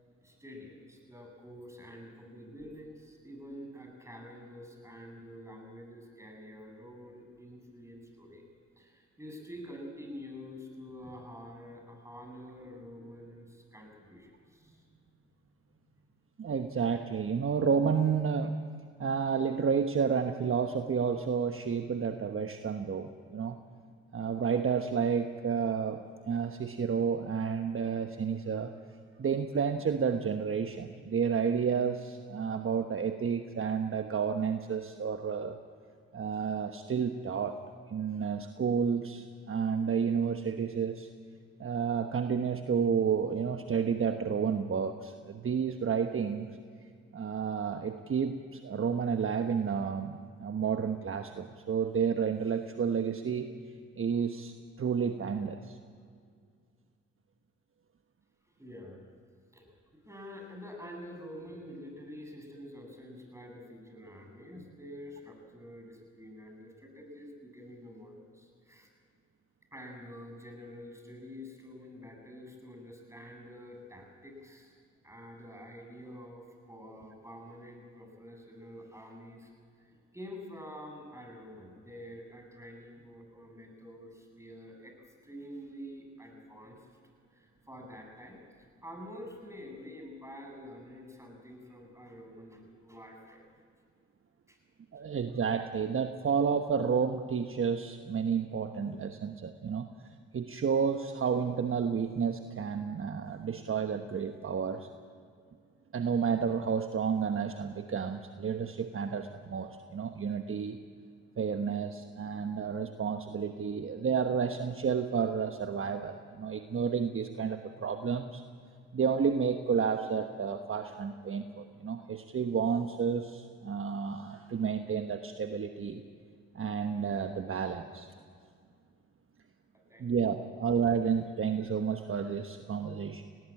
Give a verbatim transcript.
stadiums, the courts and public buildings, even uh, calendars and languages carry a role influence today. History continues to uh, honor, honor Romans' contributions. Exactly. You know, Roman uh, uh, literature and philosophy also shaped that uh, Western though. You know, uh, writers like uh, uh, Cicero and uh, Seneca, they influenced that generations. Their ideas uh, about ethics and uh, governances are uh, uh, still taught in uh, schools and uh, universities uh, continues to you know study that Roman works. These writings uh, it keeps Roman alive in um, a modern classroom. So their intellectual legacy is truly timeless. Yeah. Uh, and, the, and the Roman military systems also inspired the future armies. Their structure, discipline, and strategies becoming the models. And uh, general studies Roman battles to understand the tactics and the idea of per- permanent professional armies came from a Roman. Their uh, training mo- uh, methods were extremely advanced for that time. Almost every empire learned something from a Roman warfare. Exactly. That fall of a Rome teaches many important lessons. uh, You know, it shows how internal weakness can uh, destroy that great powers. And no matter how strong a nation becomes, leadership matters the most. You know, unity, fairness, and uh, responsibility, they are essential for uh, survival. You know, ignoring these kind of uh, problems, they only make collapse that uh, faster and painful. You know, history wants us uh, to maintain that stability and uh, the balance. Thank you. Yeah, all right, then. Thank you so much for this conversation.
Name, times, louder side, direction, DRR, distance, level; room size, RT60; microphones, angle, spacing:
voice 1, 0.2-8.5 8.8-14.9 58.4-59.0 59.5-59.7 60.0-68.9 69.7-74.8 75.0-79.5 79.8-86.9 87.3-93.4 94.5-94.6 129.9-130.1 130.3-130.4, equal, 10° right, 2 dB, 8.0 m, -47 dB
voice 2, 16.4-18.6 19.0-23.6 24.1-28.7 29.2-35.6 36.1-37.6 37.9-41.1 41.6-46.5 47.1-53.5 54.0-55.8 94.9-104.9 105.9-110.8 111.4-118.4 118.9-126.0 126.5-128.1 130.0-133.3, right 6 dB, 45° right, 7 dB, 1.2 m, -31 dB
19.0 x 19.0 x 8.8 m, 2.1 s
hypercardioid pair, 45°, 31 cm